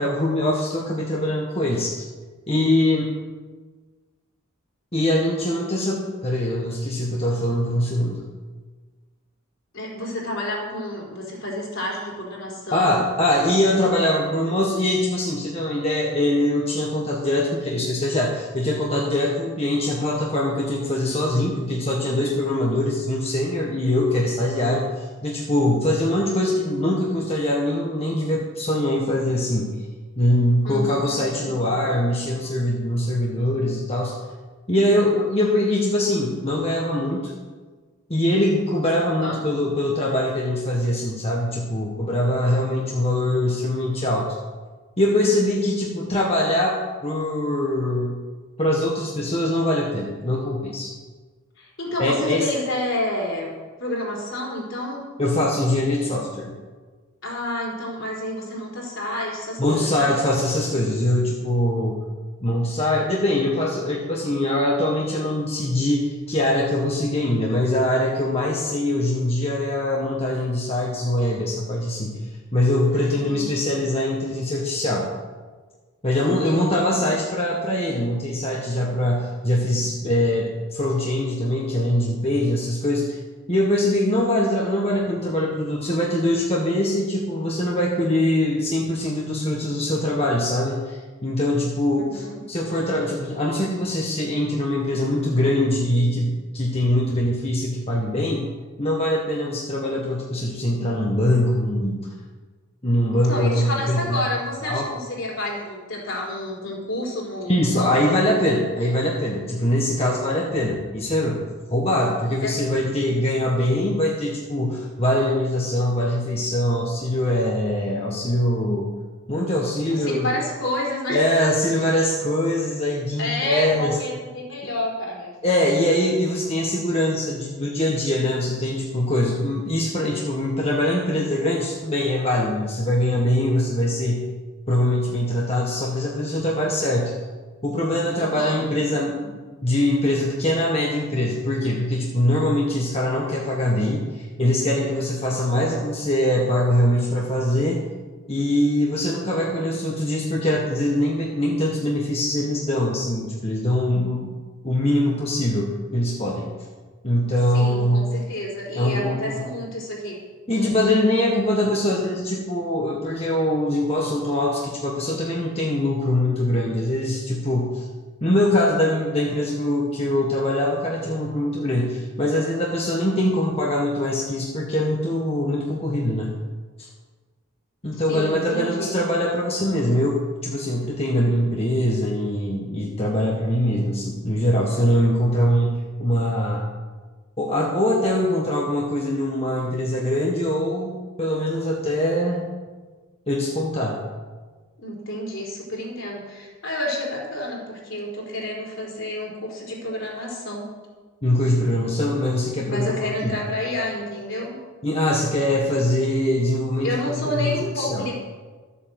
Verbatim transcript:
o home office eu acabei trabalhando com eles. E, e a gente tinha muito essa... Peraí, eu esqueci o que eu tava falando por um segundo. É, você trabalhava com... Você fazia estágio de coordenação. Ah, ah, e eu trabalhava com o moço, e tipo assim, pra você ter uma ideia, eu tinha contato direto com o cliente, eu, estagiário, eu tinha contato direto com o cliente, a plataforma que eu tinha que fazer sozinho, porque só tinha dois programadores, um sênior e eu, que era estagiário. Eu, tipo, fazia um monte de coisa que nunca com o estagiário nem, nem devia sonhar em fazer assim. Hum, colocava o site no ar, mexia no servidor, nos servidores e tal. E aí eu, e eu, e, tipo assim, não ganhava muito. E ele cobrava muito pelo, pelo trabalho que a gente fazia, assim, sabe? Tipo, cobrava realmente um valor extremamente alto. E eu percebi que, tipo, trabalhar para as outras pessoas não vale a pena, não compensa. Então, é, você esse... fez é, programação, então... Eu faço engenharia de software. Ah, então, mas aí você monta site, essas monto coisas. Monto site, faço essas coisas. Eu, tipo... Monto site, depende, eu faço, eu, tipo assim, atualmente eu não decidi que área que eu vou seguir ainda, mas a área que eu mais sei hoje em dia é a montagem de sites web, essa parte assim. Mas eu pretendo me especializar em inteligência artificial. Mas já eu montava site para ele, montei site já para, já fiz é, front-end também, que é landing page, essas coisas. E eu percebi que não vale, não vale a pena trabalhar para produto, você vai ter dor de cabeça e tipo, você não vai colher cem por cento dos frutos do seu trabalho, sabe? Então, tipo, se eu for trabalhar, tipo, a não ser que você entre numa empresa muito grande e que, que tem muito benefício, que pague bem, não vale a pena você trabalhar para outra pessoa, tipo, você entrar num banco, num, num banco... Não, eu ia te falar isso agora, você acha que não seria válido tentar um concurso? No... Isso, aí vale a pena, aí vale a pena, tipo, nesse caso vale a pena, isso é roubado, porque você vai ter, ganhar bem, vai ter, tipo, vale alimentação, vale refeição, auxílio, é, auxílio... Muito auxílio. Auxílio várias coisas, né? É, auxílio várias coisas, aí de É, porque é melhor, cara. É, e aí você tem a segurança de, do dia a dia, né? Você tem, tipo, coisa. Isso pra, tipo, pra trabalhar em empresa grande, tudo bem, é válido. Você vai ganhar bem, você vai ser provavelmente bem tratado, só precisa fazer o seu trabalho certo. O problema é trabalhar em empresa de empresa pequena, média empresa. Por quê? Porque, tipo, normalmente esse cara não quer pagar bem, eles querem que você faça mais do que você é pago realmente pra fazer. E você nunca vai colher os frutos disso porque às vezes nem, nem tantos benefícios eles dão, assim, tipo, eles dão o, o mínimo possível que eles podem. Então... Sim, com certeza. E é um... acontece muito isso aqui. E tipo, às vezes nem é culpa da pessoa, às vezes, tipo, porque os impostos são tão altos que tipo, a pessoa também não tem um lucro muito grande. Às vezes, tipo... No meu caso, da, da empresa que eu, que eu trabalhava, o cara tinha um lucro muito grande. Mas às vezes a pessoa nem tem como pagar muito mais que isso porque é muito, muito concorrido, né? Então, sim, vale mais a pena você trabalhar para você mesmo. Eu, tipo assim, eu pretendo a minha empresa e, e trabalhar para mim mesmo, assim, no geral. Se eu não encontrar uma, uma... Ou até eu encontrar alguma coisa em uma empresa grande, ou pelo menos até eu despontar. Entendi, super entendo. Ah, eu achei bacana, porque eu tô querendo fazer um curso de programação. Um curso de programação? Mas você quer Mas eu quero entrar para I A, entendeu? Ah, você quer fazer desenvolvimento? Eu não sou nem um pouco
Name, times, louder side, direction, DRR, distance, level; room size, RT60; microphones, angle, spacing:
voice 1, 0.0-2.1 2.5-3.1 4.9-8.2 12.7-29.7 30.2-34.1 34.7-37.3 38.1-44.3 45.0-48.2 48.6-50.9 52.0-52.4 55.2-56.5 59.6-62.0 62.4-72.2 72.5-75.1 76.0-83.2 83.5-98.5 98.8-102.0 102.8-104.2 104.6-104.8 107.5-111.4 111.7-118.9 119.3-120.3 121.1-124.0 125.4-134.3 134.7-137.1 137.6-147.8 148.3-154.3 154.6-156.5 157.0-158.1 158.8-159.4 160.5-167.8 168.2-176.3 177.8-186.6 187.4-192.5 193.3-194.0 201.2-203.3 204.8-208.1, left 1 dB, 25° left, -3 dB, 1.6 m, -23 dB
voice 2, 9.7-13.0 30.6-32.0 39.2-39.4 51.6-53.5 53.8-55.0 57.2-60.1 72.9-73.7 76.2-77.1 91.9-92.4 103.1-108.0 112.4-112.5 119.9-121.3 123.2-125.3 138.1-138.6 157.5-160.2 160.5-160.7 178.1-179.0 194.8-200.7 202.7-204.6 206.8-208.2, left 1 dB, 60° left, -2 dB, 4.4 m, -29 dB
14.0 x 8.5 x 7.8 m, 1.4 s
head